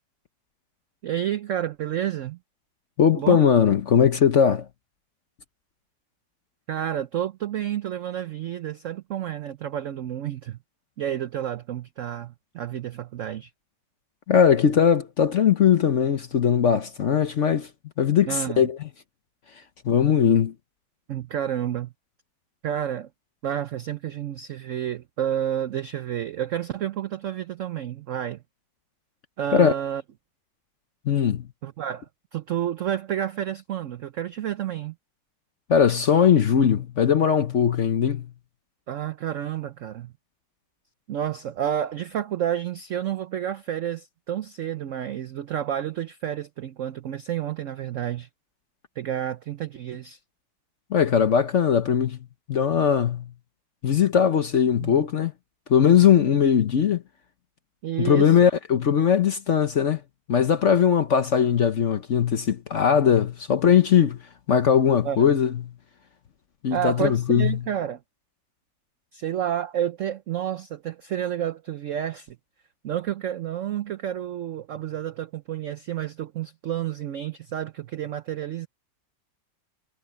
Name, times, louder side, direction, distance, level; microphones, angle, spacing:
voice 1, 1.0-2.4 3.1-3.4 6.7-10.6 11.0-13.5 18.3-18.7 21.1-21.9 22.6-23.1 23.4-28.4 29.4-30.0 31.6-34.9 38.9-40.1 41.1-48.3 49.0-50.2 54.8-55.0 57.8-58.4 65.0-65.3 66.7-68.0 69.1-72.4 72.8-78.7, right 10 dB, 70° right, 0.7 m, -30 dB
voice 2, 3.0-4.6 14.3-17.7 18.0-18.9 19.8-20.5 29.5-29.7 31.1-31.4 35.7-38.3 50.9-52.2 52.5-53.3 53.8-55.3 55.7-57.0 58.0-60.0 60.3-64.2 64.5-65.7 66.6-67.6, left 8 dB, 50° left, 0.9 m, -20 dB
omnidirectional pair, 2.0 m